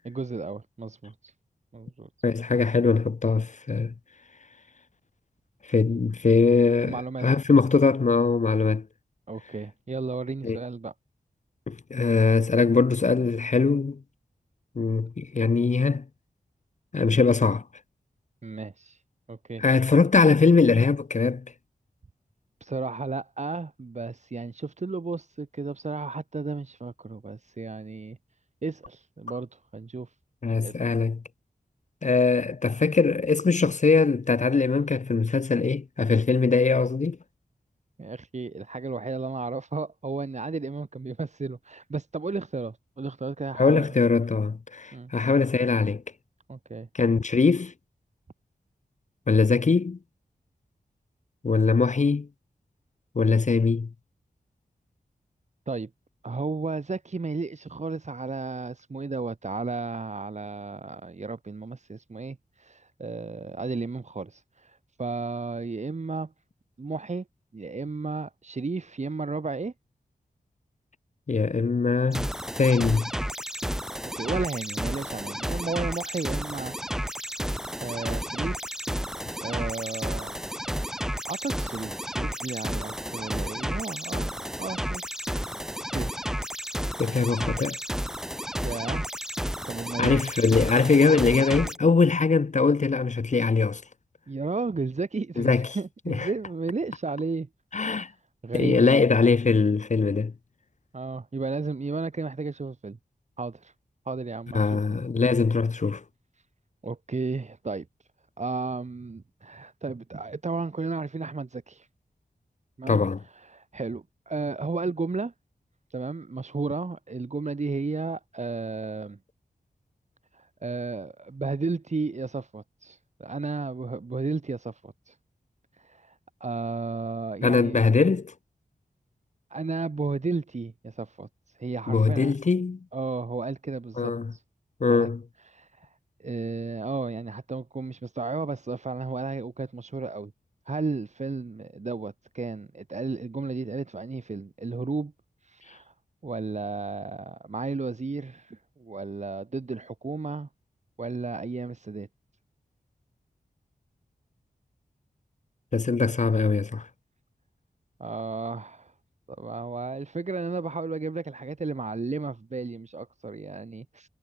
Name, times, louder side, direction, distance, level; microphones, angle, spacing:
voice 1, 0.0-1.3 1.7-2.1 6.9-7.3 9.3-10.9 18.4-19.0 19.3-19.6 22.6-28.2 28.6-30.1 30.6-30.8 38.0-43.9 44.9-45.1 46.5-46.9 55.7-55.9 56.2-66.3 66.8-67.3 67.5-69.7 74.2-76.7 77.8-79.1 79.4-80.3 81.3-84.3 84.6-85.1 85.9-86.2 88.6-89.1 89.6-90.2 94.3-97.5 98.0-98.1 98.4-99.0 100.9-103.0 103.4-103.7 104.1-105.0 106.8-107.9 108.4-111.9 112.8-113.0 113.3-115.3 115.9-119.2 120.3-125.2 125.7-127.8 129.5-132.3 132.9-134.4 134.9-135.1 135.5-135.9 136.2-140.3 140.7-145.1 145.4-145.9 146.2-150.5 151.0-152.1 158.0-158.9 159.3-164.1, right 4 dB, 50° right, 2.0 m, -33 dB
voice 2, 2.2-3.9 5.6-8.9 10.4-10.6 11.7-14.0 14.7-16.0 16.9-17.6 19.6-21.4 30.4-31.2 32.0-37.2 43.6-46.0 46.9-47.7 49.3-50.0 51.4-52.3 53.1-53.9 71.3-72.3 72.6-73.1 87.0-87.8 90.0-93.8 95.4-95.8 96.1-96.3 97.7-98.1 98.5-100.3 104.5-106.0 112.9-113.2 127.4-128.3 131.9-132.8 134.0-134.3 134.8-135.2 155.7-156.9, left 4 dB, 50° left, 1.1 m, -22 dB
sound 1, 72.1-91.8, equal, 5° right, 1.2 m, -32 dB
wide cardioid pair, 65°, 16 cm